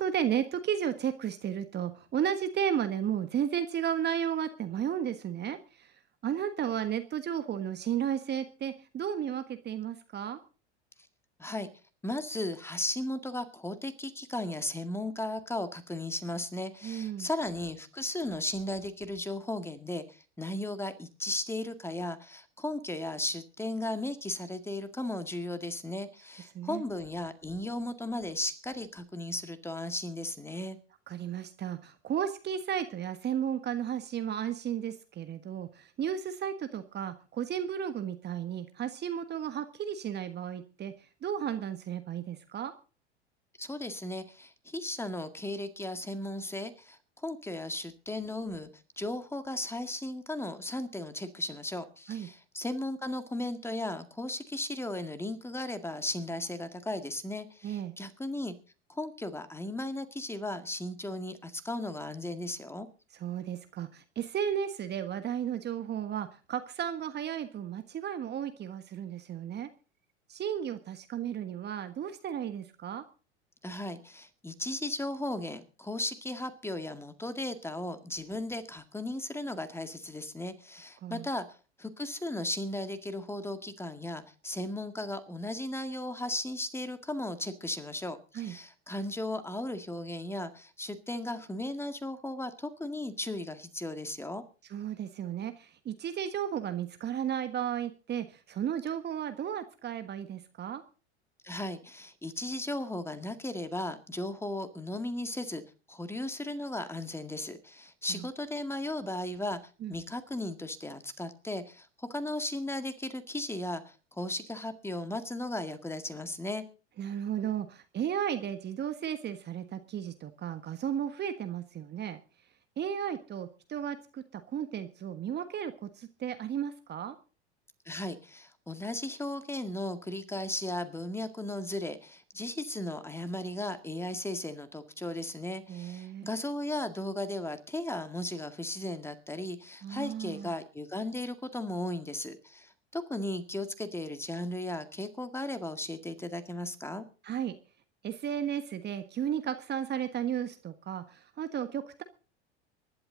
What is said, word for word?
トでネット記事をチェックしていると、同じテーマでも全然違う内容があって迷うんですね。あなたはネット情報の信頼性ってどう見分けていますか？はい。まず、発信元が公的機関や専門家かを確認しますね。うん。さらに、複数の信頼できる情報源で内容が一致しているかや、根拠や出典が明記されているかも重要ですね。ですね。本文や引用元までしっかり確認すると安心ですね。わかりました。公式サイトや専門家の発信は安心ですけれど、ニュースサイトとか個人ブログみたいに発信元がはっきりしない場合ってどう判断すればいいですか？そうですね。筆者の経歴や専門性、根拠や出典の有無、情報が最新かのさんてんをチェックしましょう。はい。専門家のコメントや公式資料へのリンクがあれば信頼性が高いですね。ええ。逆に根拠が曖昧な記事は慎重に扱うのが安全ですよ。そうですか。エスエヌエス で話題の情報は拡散が早い分間違いも多い気がするんですよね。真偽を確かめるにはどうしたらいいですか？はい。一時情報源、公式発表や元データを自分で確認するのが大切ですね。そっか。また、複数の信頼できる報道機関や専門家が同じ内容を発信しているかもチェックしましょう。はい。感情を煽る表現や出典が不明な情報は特に注意が必要ですよ。そうですよね。一時情報が見つからない場合って、その情報はどう扱えばいいですか？はい。一時情報がなければ、情報を鵜呑みにせず、保留するのが安全です。仕か。事で迷う場合は、うん。未確認として扱って、他の信頼できる記事や公式発表を待つのが役立ちますね。なるほど。エーアイ で自動生成された記事とか画像も増えてますよね。エーアイ と人が作ったコンテンツを見分けるコツってありますか？はい。同じ表現の繰り返しや文脈のずれ、事実の誤りが エーアイ 生成の特徴ですね。へえ。画像や動画では手や文字が不自然だったり、あ背景があ。歪んでいることも多いんです。特に気をつけているジャンルや傾向があれば教えていただけますか？はい。エスエヌエス で急に拡散されたニュースとか、あと極端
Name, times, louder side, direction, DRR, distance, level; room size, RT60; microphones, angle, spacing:
voice 1, 0.0-5.9 6.2-10.4 16.8-17.3 26.5-26.8 31.1-42.7 52.1-52.3 57.6-58.0 63.1-69.7 70.3-73.0 81.0-81.3 88.3-88.5 94.7-100.8 108.1-108.3 109.8-110.0 117.0-122.2 122.8-127.2 135.7-136.3 139.8-140.5 147.2-147.5 148.0-152.0, right 9 dB, 30° right, 9 dB, 1.5 m, -34 dB
voice 2, 12.0-30.8 43.6-48.7 49.0-58.5 58.9-62.9 73.6-81.5 81.8-94.4 101.4-105.6 105.9-109.6 109.9-116.6 127.9-147.0, left 1 dB, 5° left, 9 dB, 2.0 m, -36 dB
24.0 x 11.5 x 3.9 m, 0.37 s
figure-of-eight pair, 85°, 34 cm